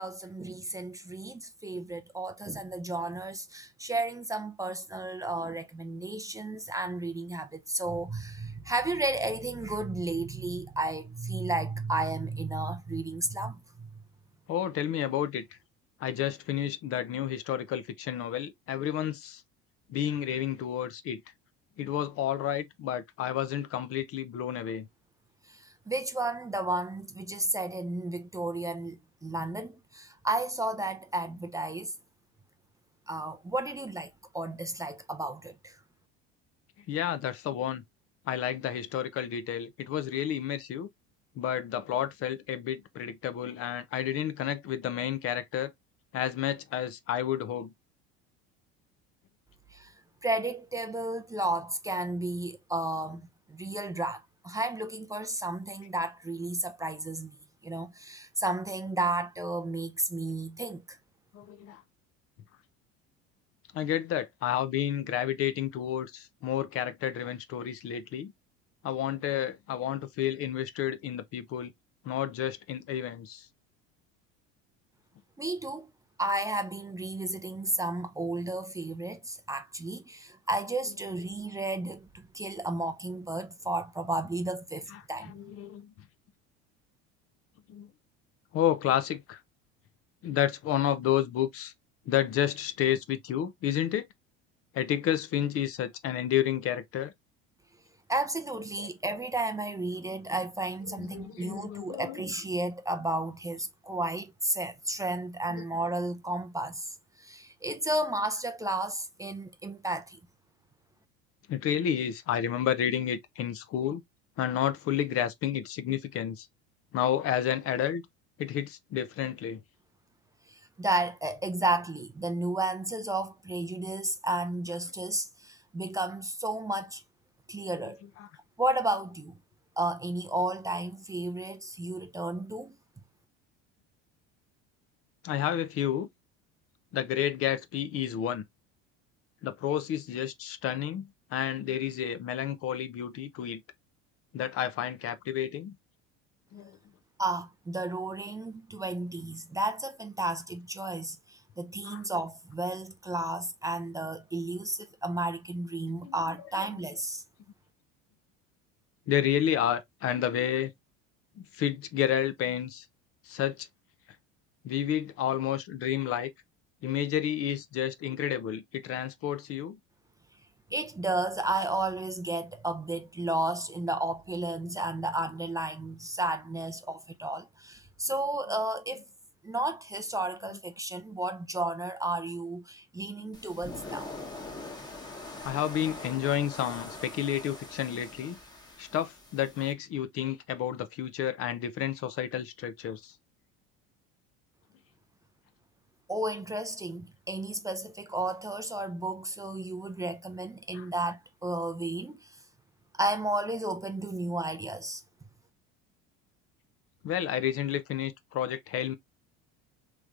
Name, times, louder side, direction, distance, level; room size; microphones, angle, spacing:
voice 1, 0.0-13.9 25.5-31.9 33.1-35.8 49.7-49.9 50.2-57.3 57.6-61.0 75.4-75.9 76.2-85.3 98.1-110.2 120.5-127.0 127.5-128.0 128.6-129.4 129.8-132.8 147.2-157.2 170.7-179.0 179.4-184.1 196.1-202.4 203.0-205.0, right 2 dB, 10° right, 0.5 m, -33 dB
voice 2, 14.5-15.5 16.0-19.4 19.9-21.2 21.8-24.9 36.9-37.8 38.3-40.9 41.4-45.7 46.1-47.7 61.3-61.8 63.7-68.3 68.8-71.7 72.0-73.5 84.9-85.9 87.7-87.9 88.5-89.4 90.2-91.7 92.1-94.1 94.7-97.1 98.8-98.9 101.0-102.2 105.5-105.6 111.5-114.0 114.4-116.5 116.9-118.0 118.4-119.6 128.2-128.3 135.2-136.1 136.9-138.4 139.4-143.6 144.3-145.7 146.5-146.8 151.8-152.0 156.0-156.1 159.1-160.7 161.4-162.9 163.2-163.7 164.6-166.3 166.8-169.8 185.4-188.4 188.8-193.1 200.7-200.9 207.0-209.0, left 10 dB, 50° left, 0.6 m, -30 dB
sound 1, 183.3-189.7, left 2 dB, 15° left, 1.0 m, -43 dB
3.3 x 3.1 x 2.4 m
supercardioid pair, 95°, 31 cm